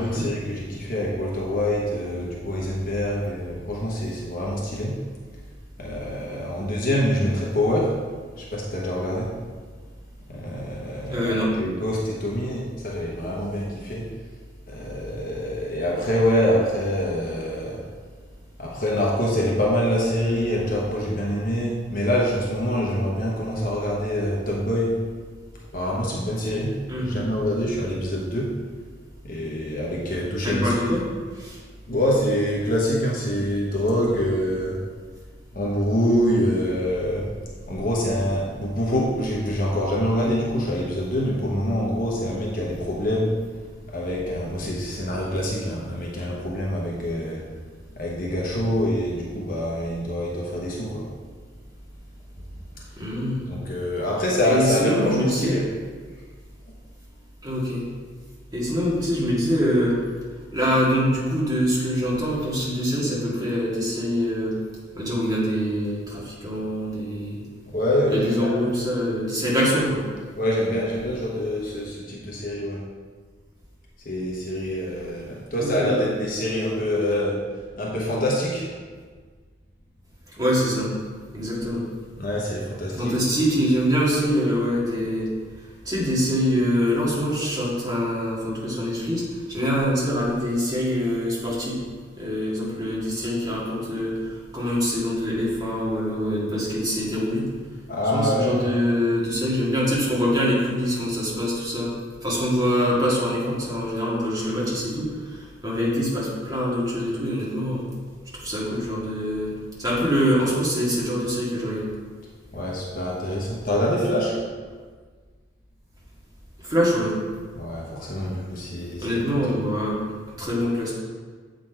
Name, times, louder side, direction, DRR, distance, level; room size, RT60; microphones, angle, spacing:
voice 1, 0.0-5.0 5.8-8.0 8.4-9.3 10.3-14.1 14.7-17.8 18.6-25.0 25.7-26.7 27.0-28.5 29.2-30.7 31.9-34.8 35.5-37.3 37.7-43.4 43.9-47.5 48.0-51.1 53.5-55.7 67.7-68.7 70.3-72.8 74.0-77.5 77.8-78.7 82.2-83.1 97.9-98.6 112.5-114.4 117.6-119.1 119.3-119.5, equal, 50° left, -3 dB, 0.9 m, -25 dB
voice 2, 11.1-11.5 26.9-27.2 30.4-31.1 31.4-31.6 53.0-53.5 54.4-55.6 57.4-57.9 58.5-60.0 60.5-64.6 65.0-67.4 68.1-70.0 75.6-75.9 80.3-80.9 81.3-81.9 82.9-85.3 85.9-89.2 89.5-91.8 92.2-94.2 94.5-97.5 98.1-101.9 102.2-107.9 108.4-111.9 116.6-117.2 119.0-120.0 120.4-120.9, equal, 20° right, -6 dB, 1.9 m, -24 dB
7.6 x 3.9 x 4.5 m, 1.5 s
head